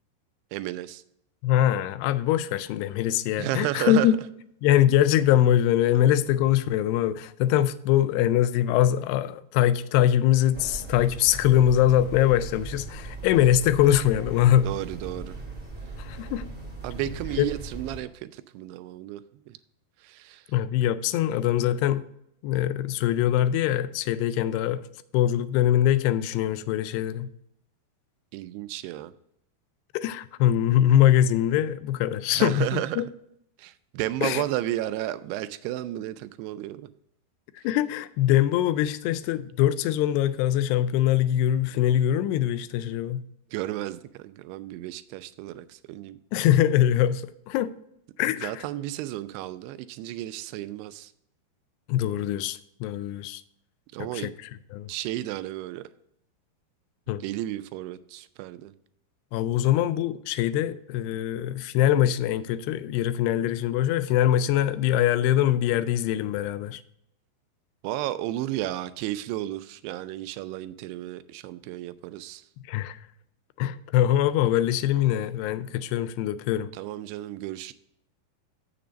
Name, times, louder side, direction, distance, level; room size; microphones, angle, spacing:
voice 1, 0.5-1.0 3.4-4.1 14.6-15.4 16.8-19.6 20.0-20.4 28.3-29.1 32.3-33.0 33.6-36.9 43.5-46.2 48.4-51.1 53.9-54.3 54.9-55.9 57.2-58.7 67.8-72.4 76.7-77.7, right 14 dB, 85° right, 2.6 m, -33 dB
voice 2, 1.4-4.2 4.6-14.7 16.0-16.4 17.4-17.5 20.5-22.0 22.4-24.8 25.1-27.3 29.9-33.0 34.2-34.4 37.6-43.3 46.3-47.7 48.2-48.5 51.9-53.4 54.1-54.3 54.7-54.9 57.1-57.2 59.3-66.8 72.7-73.0 73.6-76.7, left 11 dB, 85° left, 2.6 m, -23 dB
sound 1, 10.5-18.0, right 3 dB, 15° right, 0.3 m, -39 dB
7.5 x 7.0 x 5.1 m
omnidirectional pair, 4.7 m